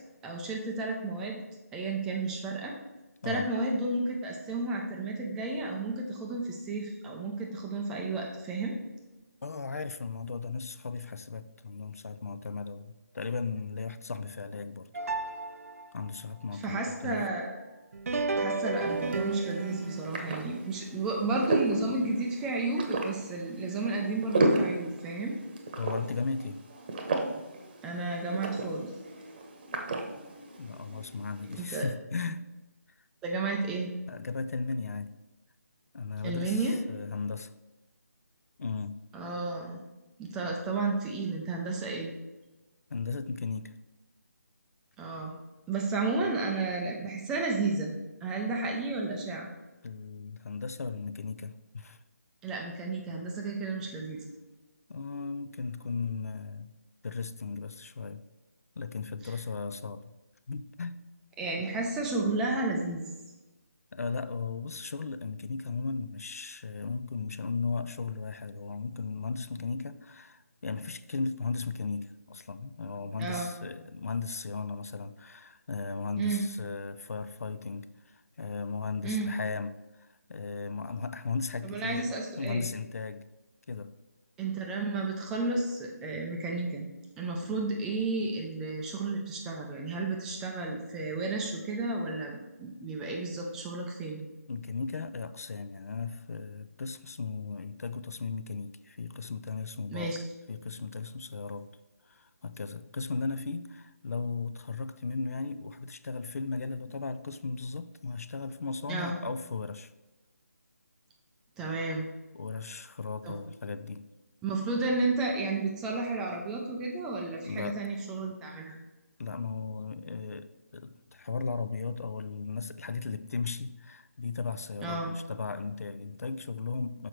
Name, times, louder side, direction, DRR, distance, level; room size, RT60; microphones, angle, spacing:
voice 1, 0.2-1.4 1.7-2.7 3.3-8.7 16.6-17.6 18.3-25.3 27.8-28.9 31.6-31.9 33.2-33.9 36.2-36.8 39.1-39.8 40.2-42.1 45.0-45.3 45.7-47.9 48.2-49.5 52.4-54.2 59.2-59.3 61.4-63.1 73.2-73.5 76.2-76.4 79.0-79.3 81.6-82.7 84.4-86.9 87.2-94.2 99.9-100.2 108.9-109.2 111.6-112.0 113.2-113.3 114.4-118.8 124.8-125.1, right 3 dB, 5° right, 0 dB, 0.4 m, -32 dB
voice 2, 9.4-14.9 15.9-17.3 25.8-26.6 30.6-32.4 34.1-35.1 35.9-37.5 38.6-39.0 42.9-43.7 49.8-52.0 54.9-56.7 57.0-58.2 58.8-60.2 60.5-61.0 63.9-83.3 83.7-83.9 94.5-100.2 100.5-101.7 102.1-109.9 112.3-114.1 117.4-117.8 119.2-127.1, left 4 dB, 60° left, 13 dB, 0.4 m, -36 dB
sound 1, 14.9-16.1 17.9-22.3 22.8-22.9 23.7-23.8 24.6-24.7, right 3 dB, 60° right, 0.5 m, -34 dB
sound 2, 18.7-31.6, right 1 dB, 35° right, 1.0 m, -34 dB
6.4 x 4.9 x 4.5 m, 1.1 s
figure-of-eight pair, 160°, 9 cm